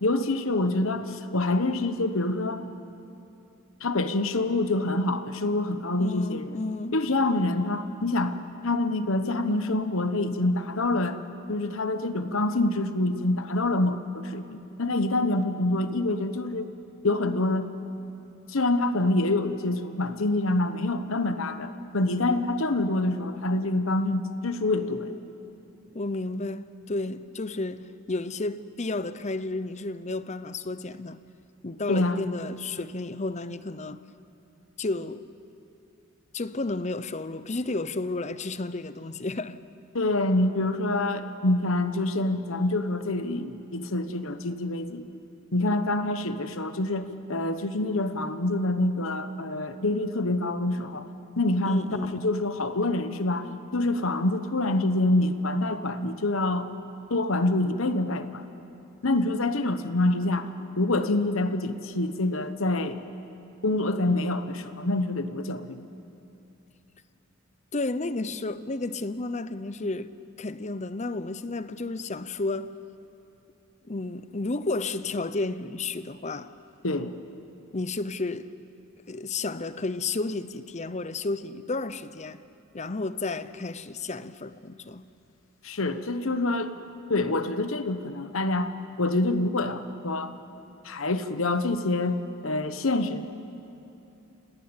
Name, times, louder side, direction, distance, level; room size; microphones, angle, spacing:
voice 1, 0.0-2.6 3.8-6.6 6.9-8.4 8.6-11.2 11.5-16.7 17.0-17.7 18.5-25.1 31.9-32.2 39.9-45.1 45.5-51.1 51.4-51.8 52.1-56.7 57.1-58.4 59.0-60.5 60.8-63.0 63.6-65.8 76.8-77.2 85.6-86.7 87.1-88.7 89.0-90.3 90.8-93.3, left 2 dB, 65° left, 1.1 m, -26 dB
voice 2, 6.0-7.0 25.9-31.2 31.6-34.0 34.8-35.2 36.3-39.6 51.6-52.2 67.7-70.1 70.4-72.7 73.8-76.5 77.7-78.5 79.1-82.4 82.7-85.1, left 2 dB, 35° left, 0.7 m, -32 dB
28.0 x 18.5 x 9.0 m
head